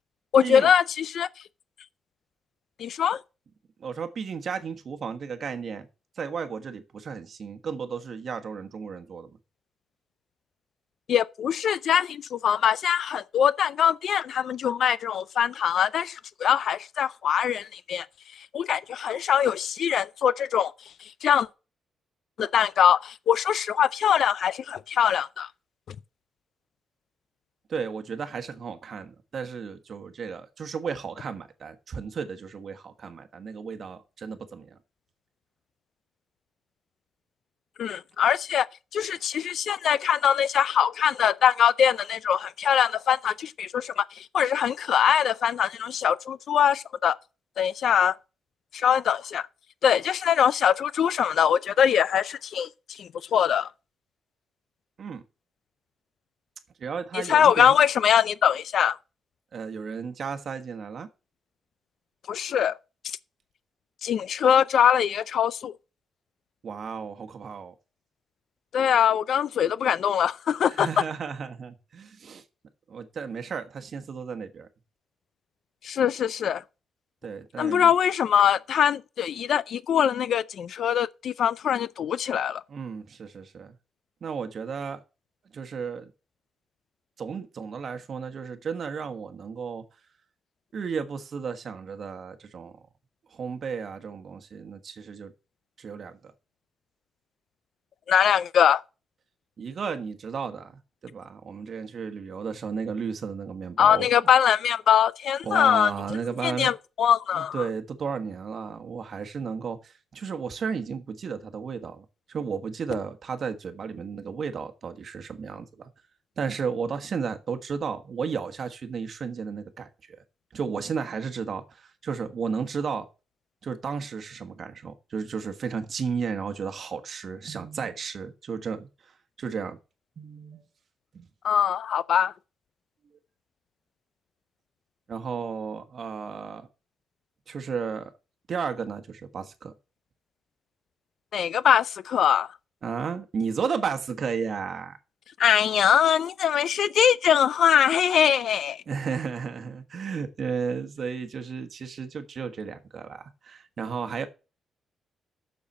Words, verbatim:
我觉得其实，你说，我说，毕竟家庭厨房这个概念在外国这里不是很新，更多都是亚洲人、中国人做的嘛。也不是家庭厨房吧，现在很多蛋糕店他们就卖这种翻糖啊，但是主要还是在华人里面，我感觉很少有西人做这种这样的蛋糕。我说实话，漂亮还是很漂亮的。对，我觉得还是很好看的，但是就这个就是为好看买单，纯粹的就是为好看买单，那个味道真的不怎么样。嗯，而且就是其实现在看到那些好看的蛋糕店的那种很漂亮的翻糖，就是比如说什么，或者是很可爱的翻糖，那种小猪猪啊什么的。等一下啊，稍微等一下。对，就是那种小猪猪什么的，我觉得也还是挺挺不错的。嗯，只要它。你猜我刚刚为什么要你等一下？呃，有人加塞进来了？不是，警车抓了一个超速。哇哦，好可怕哦！对啊，我刚刚嘴都不敢动了。我这没事儿，他心思都在那边。是是是。对。但不知道为什么他一旦一过了那个警车的地方，突然就堵起来了。嗯，是是是。那我觉得就是总总的来说呢，就是真的让我能够日夜不思的想着的这种烘焙啊这种东西，那其实就只有两个。哪两个？一个你知道的，对吧？我们之前去旅游的时候，那个绿色的那个面包，哦，那个斑斓面包，天哪，你真念念不忘呢。对，都多少年了，我还是能够，就是我虽然已经不记得它的味道了，就是我不记得它在嘴巴里面的那个味道到底是什么样子的，但是我到现在都知道，我咬下去那一瞬间的那个感觉，就我现在还是知道，就是我能知道。就是当时是什么感受，就是就是非常惊艳，然后觉得好吃，想再吃，就是这，就这样。嗯，好吧。然后呃，就是第二个呢，就是巴斯克。哪个巴斯克？啊，你做的巴斯克呀。哎呀，你怎么说这种话？嘿嘿嘿。呃，所以就是其实就只有这两个了，然后还有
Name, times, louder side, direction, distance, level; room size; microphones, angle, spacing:
voice 1, 0.3-1.3 2.8-3.2 11.1-18.1 18.5-20.7 21.2-21.5 22.4-25.5 37.8-38.7 38.9-47.2 47.6-48.1 48.7-49.5 49.8-53.7 57.1-59.0 62.3-62.7 64.0-65.7 68.7-70.9 75.8-76.6 77.6-82.6 98.1-98.8 103.8-105.9 106.4-107.6 131.4-132.3 141.3-142.5 145.4-148.8, left 8 dB, 60° left, 0.4 m, -22 dB
voice 2, 3.8-5.9 6.2-9.3 27.7-34.8 55.0-55.2 56.8-57.8 59.5-61.1 66.6-67.7 70.7-72.4 72.9-74.7 77.2-77.9 82.7-83.8 84.2-85.0 85.5-86.1 87.2-89.8 90.7-92.7 93.3-95.3 95.8-96.3 99.6-104.3 105.4-106.7 107.3-115.9 116.4-120.2 120.5-123.1 123.6-129.8 130.2-130.6 131.1-131.3 135.1-136.7 137.5-138.1 138.5-139.7 142.8-145.0 148.9-154.3, right 6 dB, 45° right, 1.4 m, -33 dB
7.2 x 6.6 x 7.2 m
cardioid pair, 135°, 0 cm